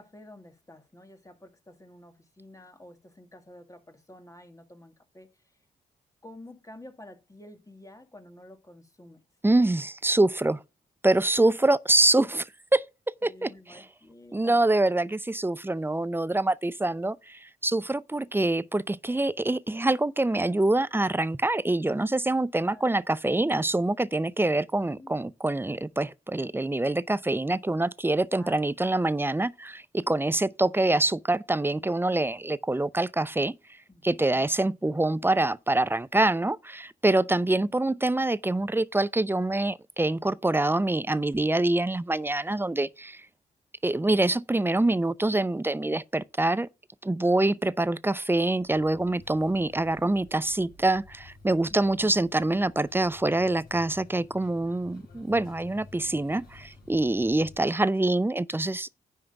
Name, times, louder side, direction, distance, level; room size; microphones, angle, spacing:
voice 1, 0.0-5.3 6.2-9.2 11.4-11.5 13.2-14.6 22.6-23.0 25.0-25.2 28.3-28.7 30.7-30.9 33.9-34.5 52.0-52.2, left 1 dB, 20° left, 2.3 m, -50 dB
voice 2, 9.4-10.6 11.0-12.9 13.2-13.8 14.3-33.6 34.0-43.2 43.8-46.7 47.0-58.9, right 2 dB, 10° right, 0.5 m, -25 dB
sound 1, 48.6-57.7, left 3 dB, 60° left, 3.8 m, -52 dB
10.0 x 3.5 x 7.0 m
supercardioid pair, 50°, 18 cm